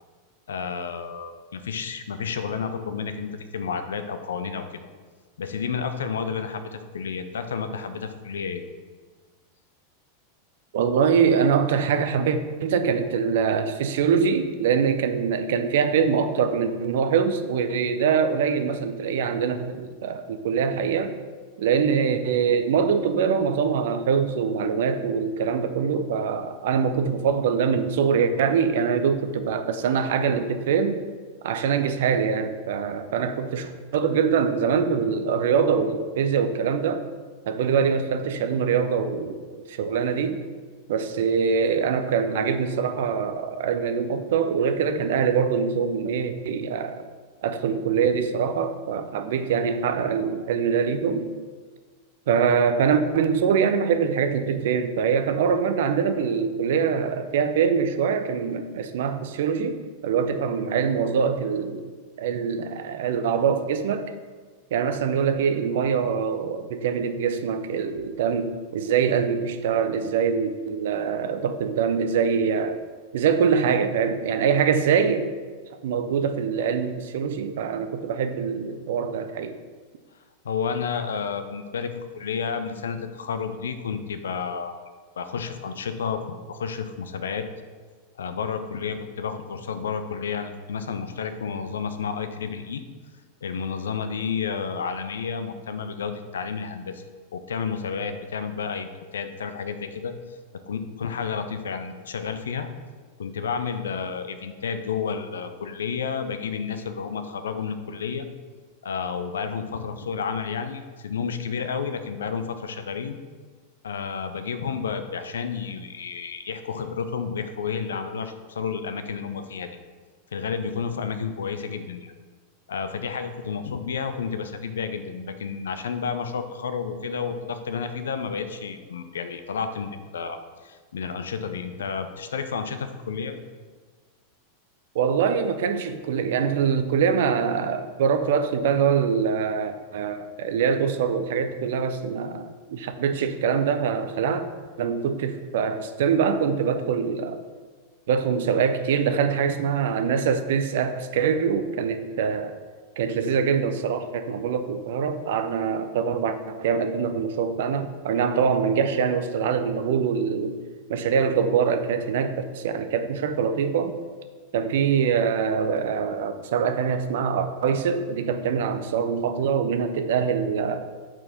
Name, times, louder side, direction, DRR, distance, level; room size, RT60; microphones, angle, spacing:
voice 1, 0.5-4.8 5.4-8.6 80.4-84.7 85.2-87.5 88.2-92.8 93.4-97.0 97.3-100.1 100.7-102.7 103.2-108.3 108.8-113.2 113.8-119.7 120.3-122.1 122.7-133.4, left 6 dB, 65° left, 9 dB, 0.4 m, -31 dB
voice 2, 10.7-21.1 21.6-31.0 31.4-37.0 37.5-40.4 40.9-47.0 47.4-51.3 52.3-61.9 62.2-64.1 64.7-72.8 73.1-75.3 75.8-79.6 134.9-144.5 144.8-147.4 148.1-152.5 153.0-160.6 160.9-164.0 164.5-170.9, right 6 dB, 55° right, 9 dB, 0.4 m, -24 dB
4.4 x 4.1 x 5.7 m, 1.5 s
figure-of-eight pair, 90°, 0 cm